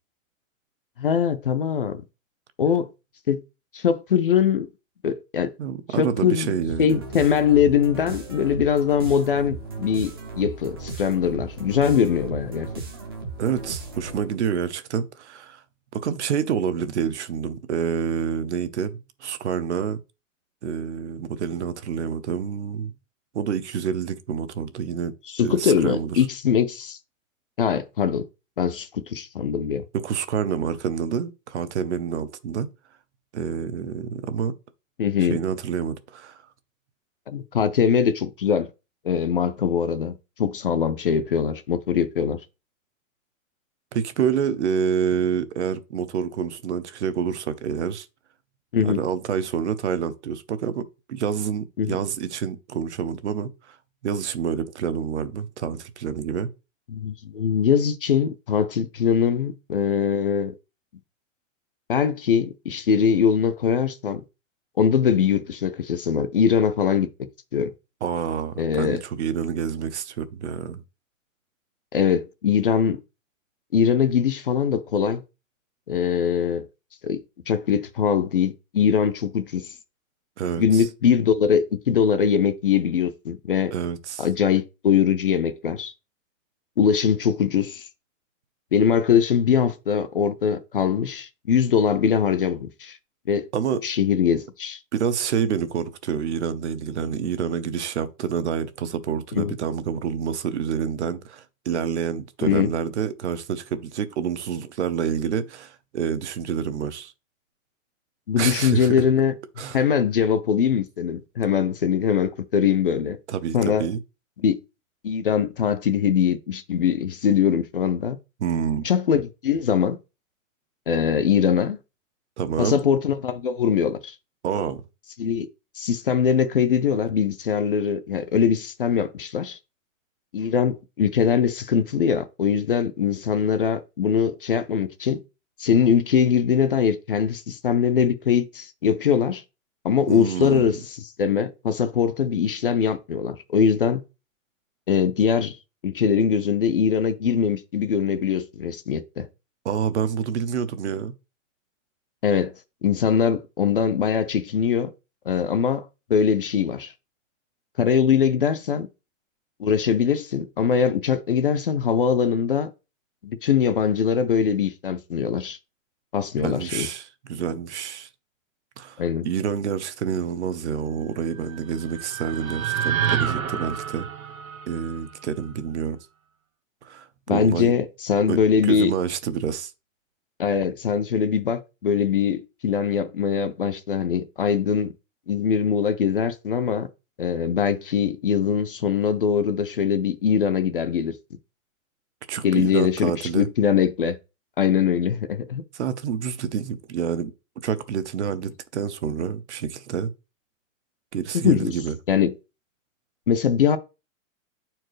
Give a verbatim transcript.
He, tamam. O işte Chopper'ın ö yani Hımm, arada bir Chopper şey yani. şey temellerinden böyle biraz daha modern bir yapı Scrambler'lar. Güzel görünüyor bayağı gerçekten. Evet, hoşuma gidiyor gerçekten. Bakalım şey de olabilir diye düşündüm. Ee, neydi? Husqvarna e, modelini hatırlayamadım. O da iki yüz ellilik bir motordu. Yine e, Scooter mı? Scrambler. X-Max. Hayır, pardon. Ben Scooter sandım bir an. Yok, Husqvarna markanın adı. K T M'nin altında. Ee, ama Hı şeyini hı. hatırlayamadım. K T M de çok güzel e, marka bu arada. Çok sağlam şey yapıyorlar. Motor yapıyorlar. Peki böyle e, eğer motor konusundan çıkacak olursak eğer Hı hani hı. altı ay sonra Tayland diyoruz. Bak ama yazın Hı hı. yaz için konuşamadım ama yaz için böyle bir planın var mı? Tatil planı gibi. Yaz için tatil planım e, belki işleri yoluna koyarsam onda da bir yurt dışına kaçasım var. İran'a falan gitmek istiyorum. Aa, ben de E, çok İran'ı gezmek istiyorum ya. evet, İran İran'a gidiş falan da kolay. E, işte uçak bileti pahalı değil. İran çok ucuz. Evet. Günlük bir dolara iki dolara yemek yiyebiliyorsun ve Evet. acayip doyurucu yemekler. Ulaşım çok ucuz. Benim arkadaşım bir hafta orada kalmış. yüz dolar bile harcamamış. Ve Ama şehir gezmiş. biraz şey beni korkutuyor İran'la ilgili. Hani İran'a giriş yaptığına dair pasaportuna Hı bir damga vurulması üzerinden ilerleyen hı. dönemlerde karşına çıkabilecek olumsuzluklarla ilgili e, düşüncelerim var. Bu düşüncelerine hemen cevap olayım mı senin? Hemen seni hemen kurtarayım böyle. Tabii Sana tabii. bir İran tatili hediye etmiş gibi hissediyorum şu anda. Hmm, Uçakla gittiğin zaman e, İran'a tamam. pasaportuna damga vurmuyorlar. Aa, Seni sistemlerine kaydediyorlar. Bilgisayarları yani öyle bir sistem yapmışlar. İran ülkelerle sıkıntılı ya. O yüzden insanlara bunu şey yapmamak için senin ülkeye girdiğine dair kendi sistemlerine bir kayıt yapıyorlar. Ama uluslararası hmm, sisteme, pasaporta bir işlem yapmıyorlar. O yüzden e, diğer ülkelerin gözünde İran'a girmemiş gibi görünebiliyorsun resmiyette. aa ben bunu bilmiyordum ya. Evet, insanlar ondan bayağı çekiniyor. E, ama böyle bir şey var. Karayoluyla gidersen uğraşabilirsin ama eğer uçakla gidersen havaalanında bütün yabancılara böyle bir işlem sunuyorlar. Basmıyorlar şeyi. Güzelmiş, güzelmiş. Aynen. İran gerçekten inanılmaz ya. O orayı ben de gezmek isterdim gerçekten. Gelecekte belki de e, giderim bilmiyorum. Bu olay Bence sen ö- böyle gözümü bir açtı biraz. e, sen şöyle bir bak böyle bir plan yapmaya başla hani Aydın, İzmir, Muğla gezersin ama e, belki yazın sonuna doğru da şöyle bir İran'a gider gelirsin. Küçük bir Geleceğine İran şöyle küçük tatili. bir plan ekle. Aynen öyle. Zaten ucuz dediğim gibi yani uçak biletini hallettikten sonra bir şekilde gerisi Çok gelir gibi. ucuz. Yani mesela bir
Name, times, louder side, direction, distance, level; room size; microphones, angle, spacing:
voice 1, 1.0-2.0 2.6-2.9 3.3-3.4 3.7-4.7 5.0-5.5 6.0-6.5 6.8-12.7 25.3-27.0 27.6-28.3 28.6-29.8 35.0-35.4 37.3-38.7 39.0-42.4 48.7-49.0 51.8-52.0 56.9-60.5 61.9-64.2 64.8-67.1 67.5-67.7 68.6-69.0 71.9-73.0 73.7-75.2 75.9-76.7 77.0-79.7 80.6-83.7 84.2-85.9 86.8-87.9 88.7-93.0 93.3-93.5 93.8-94.8 99.3-99.5 102.4-102.7 108.3-109.3 109.7-113.2 113.5-113.9 114.4-114.6 115.0-118.2 118.8-120.0 120.9-121.8 122.6-124.1 125.2-125.5 125.8-129.6 130.3-135.2 135.6-139.4 139.8-144.0 144.9-145.6 145.8-149.2 152.2-152.5 152.8-154.9 155.3-156.9 157.8-158.9 159.6-162.7 163.2-165.6 166.1-166.9 169.0-169.3 177.3-178.9 180.4-184.9 185.3-186.9 187.2-191.1 192.4-194.2 194.6-195.6 201.3-201.7 202.1-202.3 203.3-203.8, left 7 dB, 45° left, 0.5 m, -22 dB
voice 2, 5.6-7.0 13.4-15.6 15.9-20.0 20.6-22.9 23.3-25.1 25.4-26.2 29.9-32.7 33.3-34.5 35.3-36.4 43.9-48.1 48.8-53.8 54.0-56.5 68.0-70.8 80.4-80.9 83.7-84.3 93.5-93.8 94.9-107.1 108.4-109.0 109.6-109.8 113.3-114.0 118.4-118.9 122.4-122.8 124.4-124.8 140.1-140.7 149.6-151.2 166.4-168.1 168.8-174.1 174.7-176.0 176.8-177.7 178.3-179.7 192.3-193.5 195.7-197.3 197.6-200.1 201.1-202.0, right 7 dB, 55° right, 0.8 m, -28 dB
sound 1, 6.7-14.3, right 3 dB, 20° right, 0.5 m, -36 dB
sound 2, 171.3-175.6, right 9 dB, 85° right, 1.3 m, -29 dB
9.0 x 4.5 x 3.1 m
hypercardioid pair, 180°, 41 cm